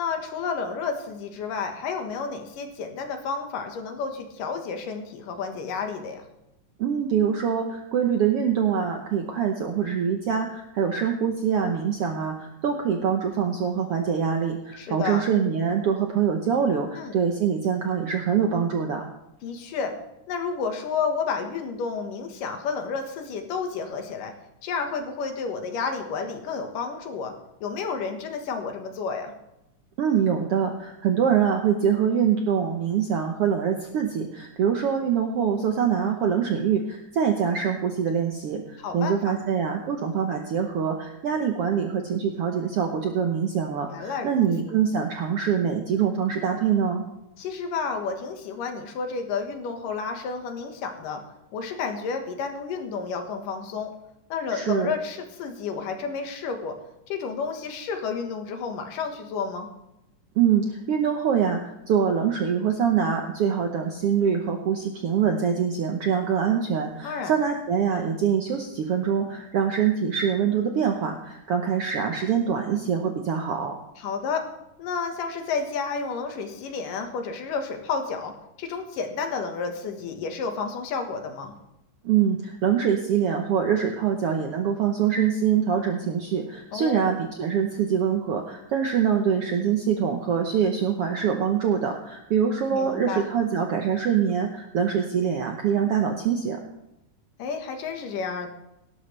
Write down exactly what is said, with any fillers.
那除了冷热刺激之外，还有没有哪些简单的方法就能够去调节身体和缓解压力的呀？嗯，比如说规律的运动啊，可以快走或者是瑜伽，还有深呼吸啊、冥想啊，都可以帮助放松和缓解压力，是的，保证睡眠，多和朋友交流，嗯。对心理健康也是很有帮助的。的确，那如果说我把运动、冥想和冷热刺激都结合起来，这样会不会对我的压力管理更有帮助啊？有没有人真的像我这么做呀？嗯，有的，很多人啊会结合运动、冥想和冷热刺激，比如说运动后做桑拿或冷水浴，再加深呼吸的练习。研究发好办法，现呀，多种方法结合，压力管理和情绪调节的效果就更明显了。原来那你如此。更想尝试哪几种方式搭配呢？其实吧，我挺喜欢你说这个运动后拉伸和冥想的，我是感觉比单独运动要更放松。那冷冷热是，刺刺激我还真没试过，这种东西适合运动之后马上去做吗？嗯，运动后呀，做冷水浴或桑拿，最好等心率和呼吸平稳再进行，这样更安全。当然，桑拿前呀，也建议休息几分钟，让身体适应温度的变化。刚开始啊，时间短一些会比较好。好的。那像是在家用冷水洗脸或者是热水泡脚，这种简单的冷热刺激也是有放松效果的吗？嗯，冷水洗脸或热水泡脚也能够放松身心、调整情绪。虽然啊哦，比全身刺激温和，但是呢，对神经系统和血液循环是有帮助的。比如说，热水明白。泡脚改善睡眠，冷水洗脸呀、可以让大脑清醒。哎，还真是这样儿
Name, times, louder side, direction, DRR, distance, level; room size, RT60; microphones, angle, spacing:
voice 1, 0.0-6.2 14.8-15.2 16.9-17.1 19.4-19.9 20.3-24.3 24.6-27.3 27.6-29.3 38.8-39.3 43.9-44.4 47.4-51.2 51.5-53.9 54.3-56.8 57.1-59.7 67.0-67.4 74.0-74.5 74.8-78.3 78.6-81.5 86.7-87.1 92.7-93.3 97.4-98.5, left 5 dB, 80° left, 5 dB, 3.0 m, -31 dB
voice 2, 6.8-19.1 30.0-47.0 54.5-54.9 60.3-73.8 82.0-96.6, right 7 dB, 70° right, 3 dB, 1.4 m, -24 dB
18.0 x 11.5 x 3.3 m, 0.87 s
omnidirectional pair, 3.9 m